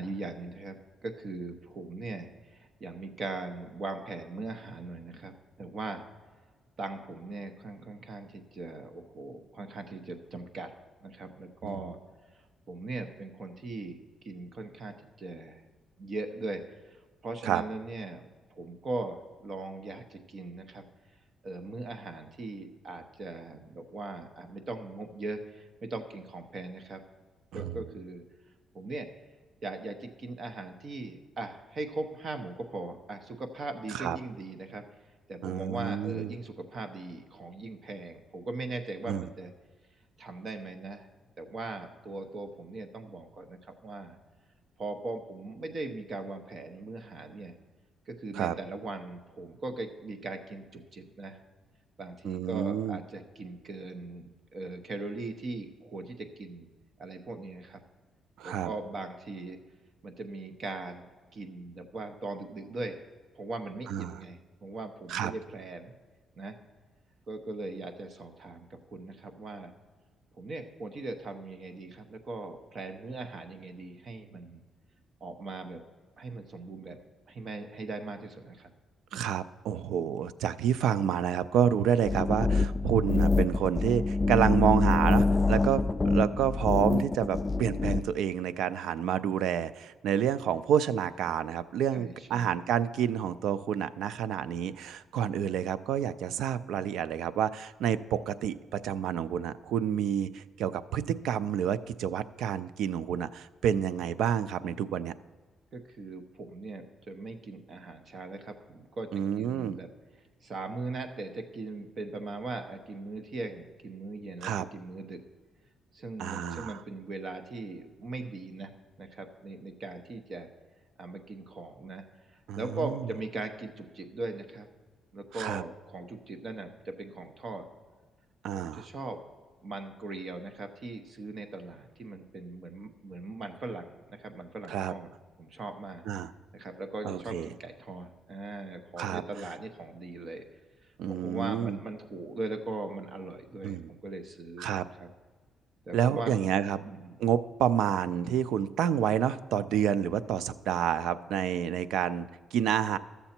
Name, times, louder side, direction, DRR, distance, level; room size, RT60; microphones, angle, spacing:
voice 1, 0.0-6.0 6.8-10.7 11.0-12.0 12.3-14.0 14.2-15.6 16.0-20.9 21.4-27.0 27.5-28.2 28.7-29.1 29.6-34.8 35.3-39.5 40.2-41.1 41.4-44.2 44.8-47.5 48.1-51.4 52.0-56.7 57.0-57.8 58.4-59.6 60.0-61.1 61.3-63.0 63.4-65.9 66.3-66.6 67.3-69.7 70.4-74.6 75.2-75.8 76.2-77.0 77.3-78.7 91.9-92.5 105.7-109.9 110.4-115.2 115.9-120.5 121.0-122.0 122.3-124.7 125.1-127.7 128.5-129.2 129.6-135.1 135.4-136.0 136.5-140.4 141.1-145.1 145.9-146.3 146.8-147.2, right 3 dB, 40° right, 7 dB, 0.8 m, -40 dB
voice 2, 35.4-36.3 39.1-39.2 48.3-48.6 52.2-53.0 58.4-58.7 63.9-64.2 65.1-65.3 79.1-105.1 109.1-109.8 114.4-114.7 116.2-116.8 122.5-123.0 125.3-125.6 128.4-128.9 134.7-134.9 136.1-136.3 137.0-137.5 139.0-139.2 141.0-141.8 143.6-143.9 144.6-144.9 145.9-146.8 147.2-153.0, right 9 dB, 85° right, 15 dB, 0.4 m, -29 dB
sound 1, 82.1-88.0, left 3 dB, 20° left, 0.3 m, -25 dB
13.0 x 6.9 x 4.3 m, 1.4 s
cardioid pair, 150°, 0 cm